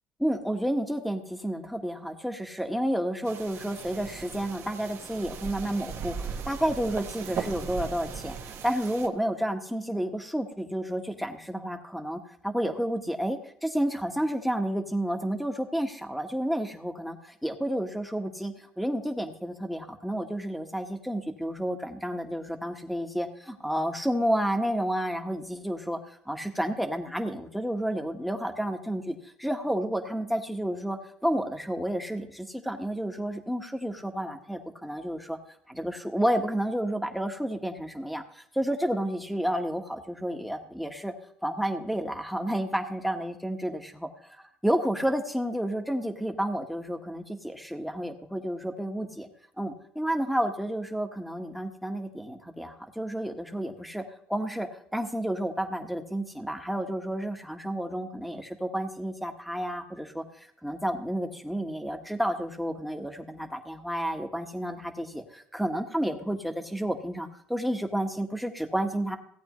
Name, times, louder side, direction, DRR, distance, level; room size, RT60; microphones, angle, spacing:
voice 1, 0.2-35.4 35.7-41.1 41.4-49.3 49.6-54.0 54.3-69.2, equal, ahead, 5 dB, 1.5 m, -31 dB
sound 1, 3.2-9.1, right 6 dB, 55° right, 1.5 m, -38 dB
17.0 x 8.5 x 3.1 m, 0.64 s
supercardioid pair, 85°, 5 cm